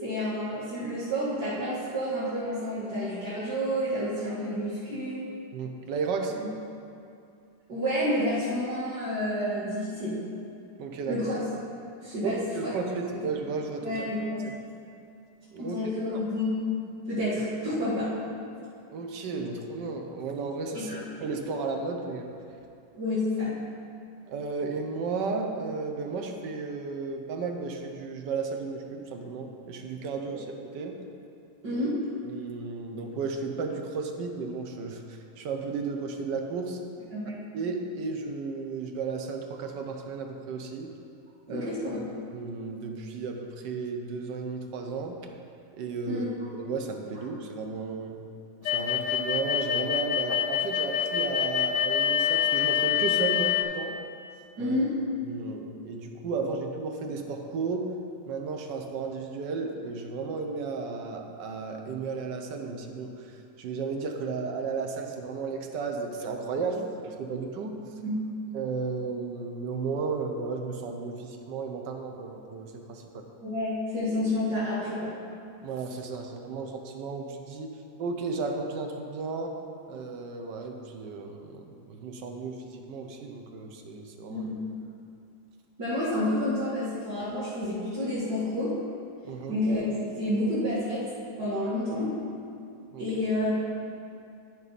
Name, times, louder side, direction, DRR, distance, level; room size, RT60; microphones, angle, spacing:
voice 1, 0.0-5.2 6.4-6.5 7.7-10.2 11.0-11.4 12.0-12.7 13.8-14.7 15.6-16.6 17.1-18.1 20.7-21.0 22.9-23.6 30.3-30.4 31.6-31.9 37.1-37.4 41.5-42.0 46.1-46.5 54.6-54.9 68.0-68.2 73.4-75.1 84.3-84.6 85.8-88.7 89.5-91.0 91.4-92.1 93.0-93.5, left 1 dB, 55° right, -14 dB, 2.6 m, -29 dB
voice 2, 5.5-6.4 10.8-11.2 12.2-14.0 15.5-15.8 16.1-16.2 18.9-20.9 21.2-22.3 24.2-31.0 31.7-31.8 32.2-36.8 37.5-40.9 41.5-41.7 42.3-45.2 45.8-46.3 46.6-48.2 48.6-54.0 54.6-54.8 55.3-57.9 58.3-63.3 63.6-67.8 68.5-73.3 75.6-77.7 78.0-79.6 79.9-84.5 89.2-89.6 92.9-93.0, right 4 dB, 75° right, 3 dB, 1.4 m, -34 dB
sound 1, 48.7-53.6, left 11 dB, 75° left, 1.3 m, -26 dB
12.5 x 5.3 x 4.1 m, 2.5 s
omnidirectional pair, 2.0 m